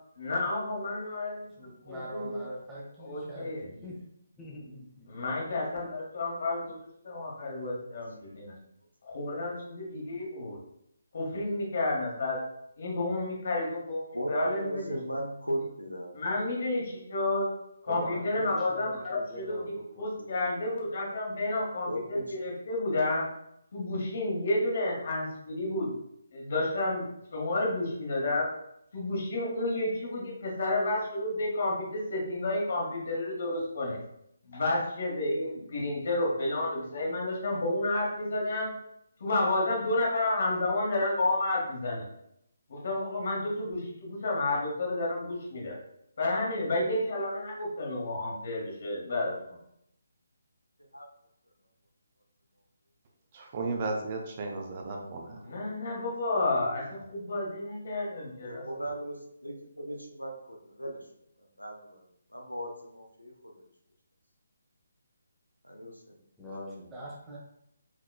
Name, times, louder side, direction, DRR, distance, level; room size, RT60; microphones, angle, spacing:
voice 1, 0.2-1.5 1.9-2.5 3.0-3.7 5.1-6.7 7.0-8.5 9.0-10.6 11.1-12.4 12.8-14.9 16.1-17.5 17.8-23.2 23.7-25.9 26.3-27.0 27.3-28.5 28.9-34.0 34.4-38.7 39.2-42.1 42.7-45.7 46.2-49.6 55.4-58.7, left 2 dB, 50° left, -2 dB, 1.5 m, -31 dB
voice 2, 1.6-3.9 66.9-67.4, right 1 dB, 10° right, -6 dB, 1.2 m, -43 dB
voice 3, 4.4-5.2 17.9-19.7 19.9-20.6 66.4-66.9, equal, 5° left, -6 dB, 0.9 m, -43 dB
voice 4, 14.1-16.2 21.8-22.3 50.9-51.1 54.5-55.2 58.4-61.0 61.6-62.0 62.3-63.7 65.6-66.2, right 1 dB, 90° left, 1 dB, 0.8 m, -37 dB
voice 5, 53.3-55.4, right 3 dB, 30° right, 1 dB, 0.6 m, -34 dB
4.8 x 3.6 x 2.2 m, 0.75 s
figure-of-eight pair, 145°, 0 cm